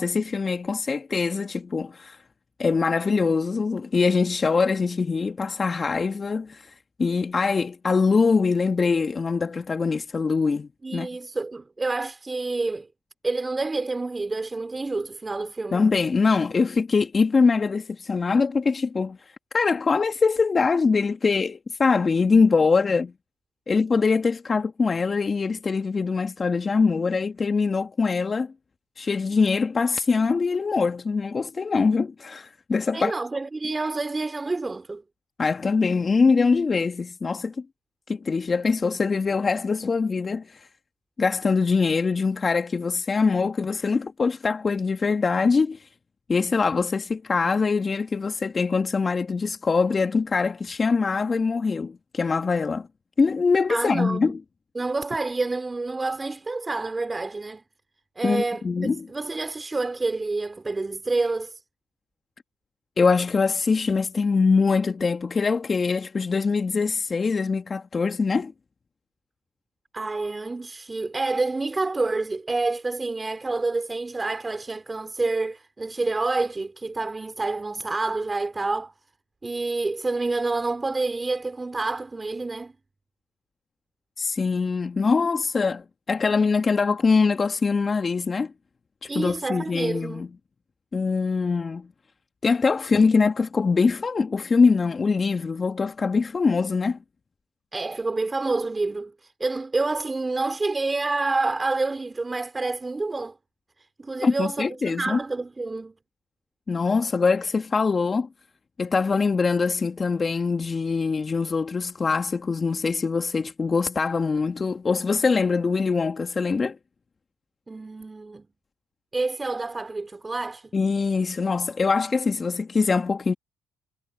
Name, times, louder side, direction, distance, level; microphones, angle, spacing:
voice 1, 0.0-2.2 2.6-6.7 7.0-11.1 15.7-23.1 23.7-28.5 29.0-33.1 35.4-37.6 38.1-40.7 41.2-45.9 46.3-52.9 53.2-54.4 58.2-59.1 63.0-68.5 84.2-88.5 89.0-90.3 90.9-91.9 92.4-97.0 104.2-105.2 106.7-108.3 108.8-116.8 120.7-123.3, left 4 dB, 35° left, 1.8 m, -23 dB
voice 2, 10.8-12.9 13.2-15.9 32.9-35.0 53.7-54.3 54.7-57.6 58.2-61.6 69.9-78.9 79.4-82.7 89.1-90.3 97.7-103.3 104.0-105.9 117.7-118.5 119.1-120.7, right 3 dB, 25° right, 3.3 m, -28 dB
hypercardioid pair, 60°, 0 cm